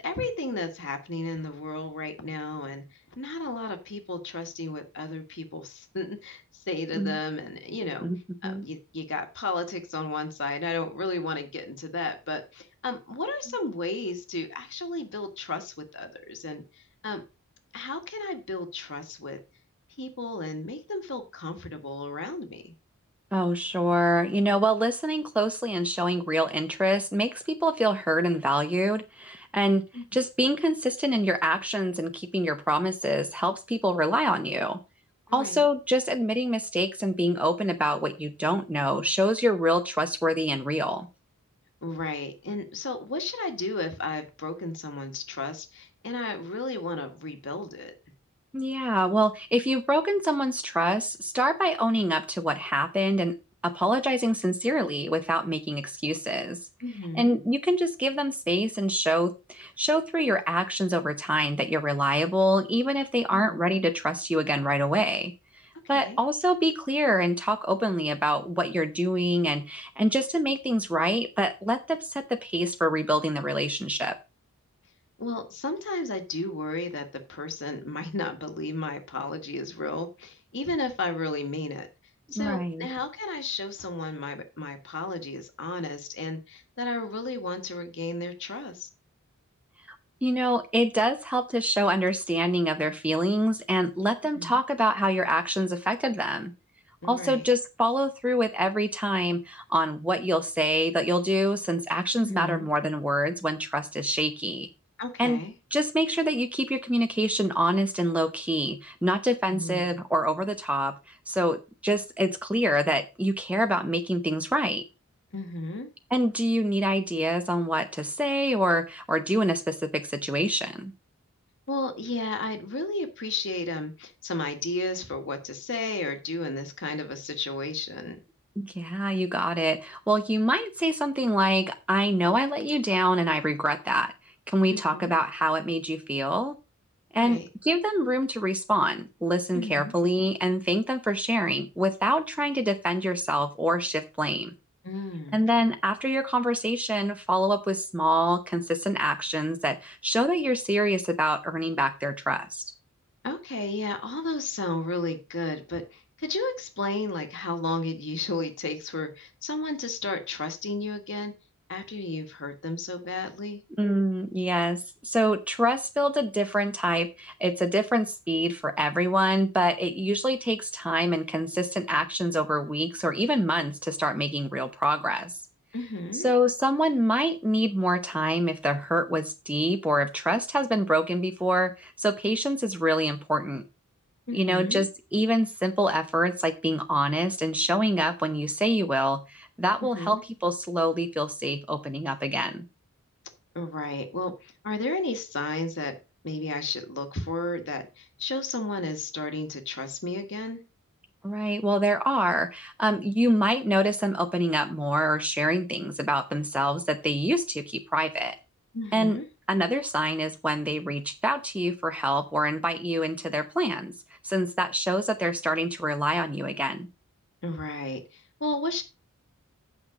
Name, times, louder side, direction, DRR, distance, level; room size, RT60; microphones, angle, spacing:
voice 1, 0.0-2.8 3.2-8.1 8.4-16.6 17.0-17.2 17.7-19.4 20.0-22.7 29.9-30.0 35.3-35.6 41.8-47.9 56.8-57.4 63.3-63.6 65.9-66.2 75.2-81.9 82.3-88.9 94.3-94.6 97.0-97.4 102.2-102.7 105.0-105.5 109.5-110.0 115.3-115.9 121.7-128.2 134.7-135.1 137.1-137.5 139.5-139.9 144.8-145.4 153.2-161.3 161.7-163.6 175.7-176.3 184.3-184.8 189.8-190.2 193.5-195.9 196.2-200.6 208.7-209.3 217.4-218.8, left 3 dB, 60° left, 7 dB, 1.7 m, -33 dB
voice 2, 23.3-29.8 30.1-34.8 35.3-41.1 48.5-53.3 53.6-56.6 57.1-65.3 65.9-74.1 82.4-82.9 89.9-90.0 90.2-96.5 97.1-104.7 105.2-105.4 105.7-110.9 111.3-114.8 116.1-120.9 128.6-134.1 134.5-136.6 137.1-144.5 145.3-152.6 163.8-175.3 176.1-183.6 184.3-190.2 190.4-192.6 201.2-208.3 208.9-209.2 209.5-213.9 214.2-216.9, equal, 5° right, 8 dB, 0.8 m, -26 dB
8.6 x 6.0 x 5.0 m, 0.27 s
head